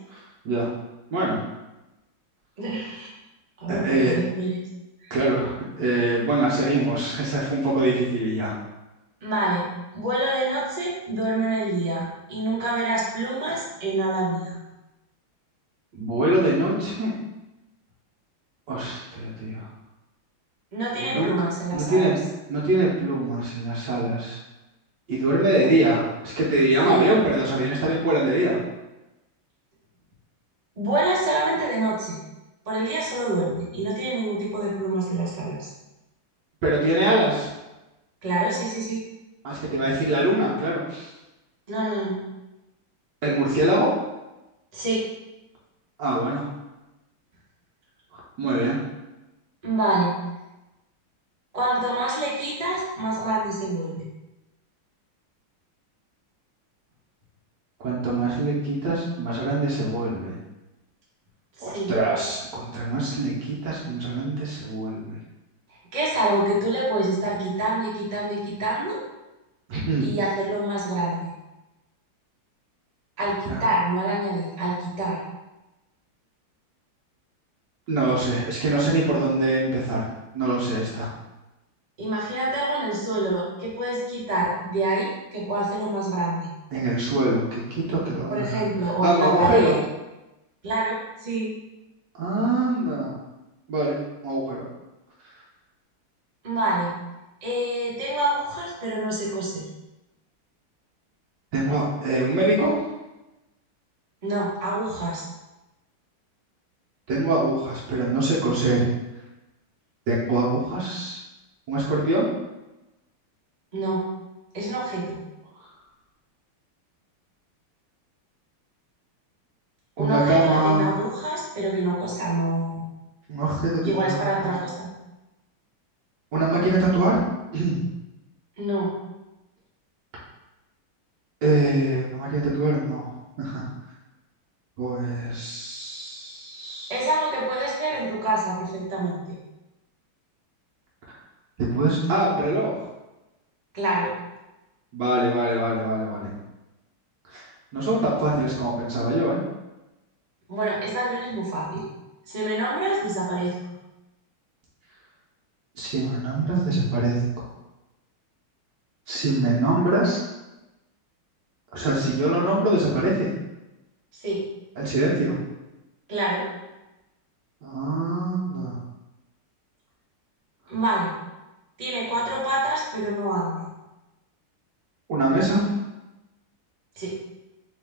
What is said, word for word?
Ya. Bueno, eh, Ay, Dios. claro. Eh, bueno, seguimos. Esa fue un poco difícil ya. Vale. Vuelo de noche, duermo en el día y nunca verás plumas en ala mía. Vuelo de noche. Hostia, tío. No tiene Nunca. plumas en No las tiene, alas. no tiene plumas en las alas. Y duerme de día. Es que te diría un Sí. avión, pero los aviones también vuelan de día. Vuela solamente de noche. Por el día solo duerme y no tiene ningún tipo de plumas en las alas. Pero tiene alas. Claro, sí, sí, sí. Ah, es que te iba a decir la luna, claro. No, no, no. ¿El murciélago? Sí. Ah, bueno. Muy bien. Vale. Cuanto más le quitas, más grande se vuelve. Cuanto más le quitas, más grande se vuelve. Sí. Ostras, cuanto más le quitas, más grande se vuelve. ¿Qué es algo que tú le puedes estar quitando y quitando y quitando y hacerlo más grande? Al quitar, no al añadir, al quitar. No lo sé, es que no sé ni por dónde empezar. No lo sé esta. Imagínate algo en el suelo. ¿Qué puedes quitar de ahí que pueda hacerlo más grande? En el suelo, ¿qué quito? Que lo... Por ejemplo, o ah, en la pared. Claro, sí. Anda. Vale, un agujero. Vale. Eh, tengo agujas, pero no sé coser. ¿Tengo eh, un médico? No, agujas. Tengo agujas, pero no sé coser. ¿Tengo agujas? ¿Un escorpión? No, es un objeto. Un Una objeto cama... que tiene agujas, pero que no cosa, no... Un objeto que igual es para otra cosa. ¿Una máquina de tatuar? No. Eh, ¿una máquina de tatuar? No. Pues... Es algo que puedes ver en tu casa perfectamente. ¿Te puedes...? Ah, reloj. Claro. Vale, vale, vale, vale, vale. No son tan fáciles como pensaba yo, ¿eh? Bueno, esta también es muy fácil. Si me nombras, desaparezco. Si me nombras, desaparezco. Si me nombras... O sea, si yo lo nombro, desaparece. Sí. El silencio. Claro. Anda. Vale. Tiene cuatro patas, pero no anda. ¿Una mesa? Sí.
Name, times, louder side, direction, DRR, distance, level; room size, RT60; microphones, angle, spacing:
voice 1, 1.1-1.4 3.7-4.1 5.1-8.5 15.9-17.1 18.7-19.7 21.0-21.3 21.7-22.1 22.5-24.4 25.1-28.6 36.6-37.5 39.4-41.1 43.2-43.9 46.0-46.4 48.1-48.8 57.8-60.4 61.6-65.2 69.7-70.1 73.5-73.6 77.9-80.1 80.3-81.1 86.7-89.7 92.2-93.1 93.7-94.6 101.5-102.8 107.1-108.9 110.1-111.2 111.7-112.2 120.0-121.0 123.3-124.5 126.3-127.2 127.5-127.8 131.4-133.7 134.8-137.0 141.6-142.8 144.9-146.3 147.3-147.4 147.7-149.4 155.8-157.5 159.1-160.2 161.7-163.3 164.8-165.4 167.6-168.8 175.1-175.7, right 2 dB, 65° right, -5 dB, 1.2 m, -23 dB
voice 2, 2.6-3.1 3.6-4.6 5.0-5.2 9.2-9.6 9.9-12.0 12.3-14.5 20.7-22.1 26.8-27.0 30.8-32.2 32.7-35.7 38.2-39.0 41.7-42.2 44.7-45.0 49.6-50.1 51.5-54.1 61.6-61.9 65.9-69.0 70.0-71.3 73.2-75.2 82.0-86.5 88.3-89.8 90.6-91.5 96.4-96.9 97.4-99.6 104.2-105.2 113.7-114.0 114.5-115.2 120.0-122.9 123.8-124.9 128.6-128.9 136.9-139.2 143.7-144.1 150.5-151.9 152.3-153.5 164.2-164.4 166.1-166.5 170.7-171.1 171.8-173.7 177.0-177.1, right 2 dB, 35° right, -6 dB, 0.6 m, -26 dB
3.6 x 3.2 x 3.5 m, 0.99 s
omnidirectional pair, 2.4 m